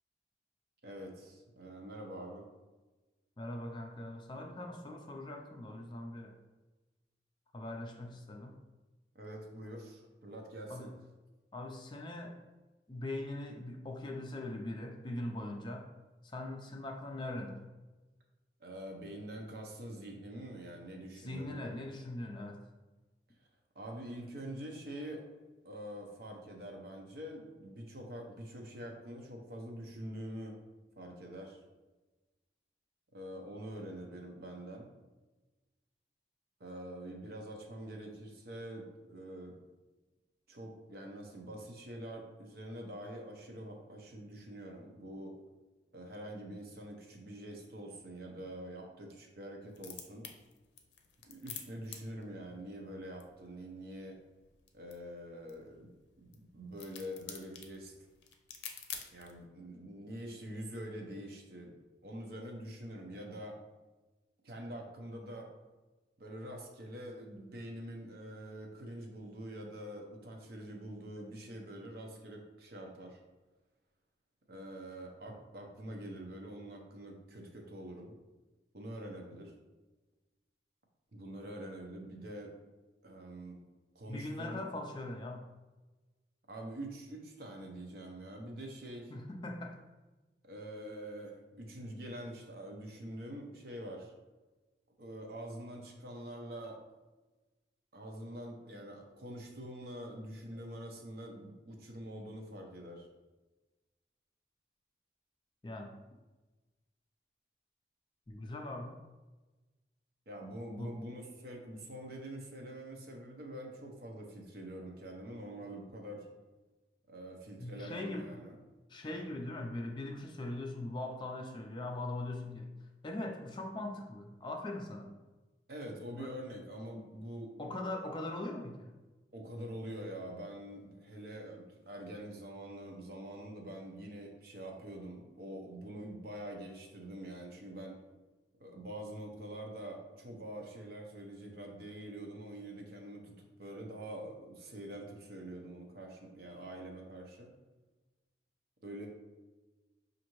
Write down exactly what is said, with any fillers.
Evet. Ee, merhaba abi. Merhaba kanka. Sana bir tane soru soracaktım da o yüzden bir haberleşmek istedim. Evet, buyur. Fırlat Abi, gelsin. abi seni beynini bir okuyabilse bile biri bir gün boyunca sen senin aklına ne öğrenir? Ee, beyinden kastın zihnimi mi? Yani ne düşünüyorum? Zihnine ne düşündüğün, evet. Abi ilk önce şeyi e, fark eder bence. Birçok birçok şey hakkında çok fazla düşündüğümü fark eder. Ee, onu öğrenir benim benden. Ee, biraz açmam gerekirse e, çok yani nasıl basit şeyler üzerine dahi aşırı aşırı düşünüyorum. Bu e, herhangi bir insanın küçük bir jesti olsun ya da yaptığı küçük bir hareket olsun. Üstüne düşünürüm yani niye böyle yaptı, niye, niye e, böyle böyle bir jest yani niye işte yüzü öyle değişti. Onun üzerine düşünürüm ya da kendi hakkımda da böyle rastgele beynimin e, cringe bulduğu ya da utanç verici bulduğu bir şey böyle rastgele şey yapar. E, ak- aklıma gelir böyle onun hakkında kötü kötü olurum. Bunu öğrenebilir. Bunları öğrenebilir. Bir de em, Bir gün ne kadar konuştuğum fazla şey öğreniyor abi. abi üç üç tane diyeceğim ya. Bir de şey e, üçüncü gelen işte düşündüğüm şey var. E, ağzından çıkanlarla ağzımdan yani konuştuğumla düşündüğüm arasında uçurum olduğunu fark eder. Yani güzel abi. Ya bu, bu Bu, bunu söyle, bu son dediğimi söylememin sebebi de ben çok fazla filtreliyorum kendimi. Normalde bu kadar e, şey filtrelemem gibi yani. şey gibi değil mi? Böyle biri bir şey söylüyorsun, bu aptal ne söylüyor ama adama diyorsun ki evet bu çok mantıklı. Aferin sana. Evet, o bir örnek ama bu O kadar o kadar oluyor mu ki? o kadar oluyor ya. Ben hele ergenlik zamanı zamanında ben yine şey yapıyordum. O bunu bayağı geliştirdim yani. Çünkü ben e, bazı noktalarda çok ağır şeyler söyleyecek raddeye geliyordum ama yine de kendimi tutup böyle daha seyreltip söylüyordum onu karşı yani aileme karşı. Öyle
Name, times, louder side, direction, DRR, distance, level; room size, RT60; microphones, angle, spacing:
voice 1, 0.8-2.4 9.1-10.9 18.6-21.9 23.7-25.3 25.6-30.6 31.0-31.6 33.1-34.9 36.6-39.5 40.5-45.3 45.9-50.3 51.2-54.2 54.7-55.9 56.2-57.9 59.1-61.7 62.0-63.6 64.4-65.5 66.2-73.2 74.5-78.2 78.7-79.5 81.1-82.5 83.0-83.6 83.9-84.6 86.5-89.1 90.4-94.1 95.0-96.8 97.9-103.1 110.3-116.3 117.1-118.6 119.1-119.2 125.7-127.6 129.3-138.0 138.6-143.3 143.6-147.5 148.8-149.1, right 1 dB, 55° right, 1 dB, 0.7 m, -45 dB
voice 2, 3.4-6.3 7.5-8.6 10.7-10.9 11.5-12.4 12.9-15.9 16.2-17.6 21.1-22.6 84.1-85.5 89.1-89.8 105.6-105.9 108.3-109.0 110.8-110.9 117.6-118.4 118.9-122.7 123.0-125.1 126.2-126.3 127.6-128.9, left 1 dB, 25° left, 3 dB, 0.3 m, -41 dB
sound 1, 49.7-59.5, left 8 dB, 80° left, 0.5 m, -51 dB
5.4 x 2.5 x 3.0 m, 1.2 s
head